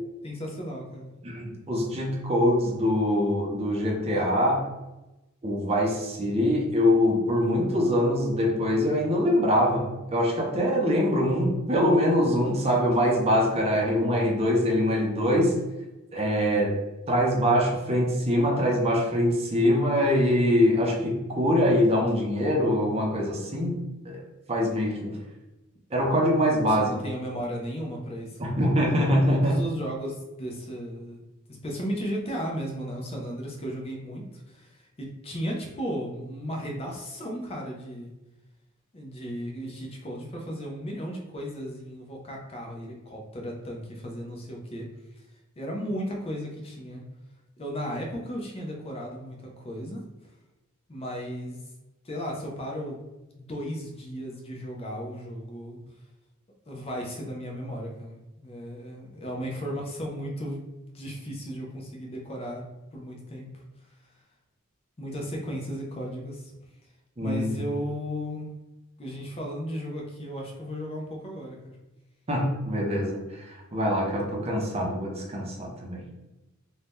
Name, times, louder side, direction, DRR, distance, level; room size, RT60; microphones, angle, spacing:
voice 1, 0.2-1.1 26.7-28.6 29.0-31.2 31.5-38.1 38.9-44.9 45.6-47.0 47.6-50.0 50.9-51.6 52.0-53.0 53.3-55.8 56.7-60.7 60.9-62.6 62.9-63.5 65.0-66.5 67.2-68.5 69.0-71.8, equal, 30° left, -1 dB, 0.6 m, -35 dB
voice 2, 1.2-4.7 5.4-15.5 16.1-16.7 17.1-24.2 24.5-25.1 25.9-26.9 28.4-29.6 67.2-67.5 72.3-76.0, equal, 30° right, -1 dB, 0.6 m, -24 dB
2.7 x 2.2 x 3.4 m, 1.0 s
head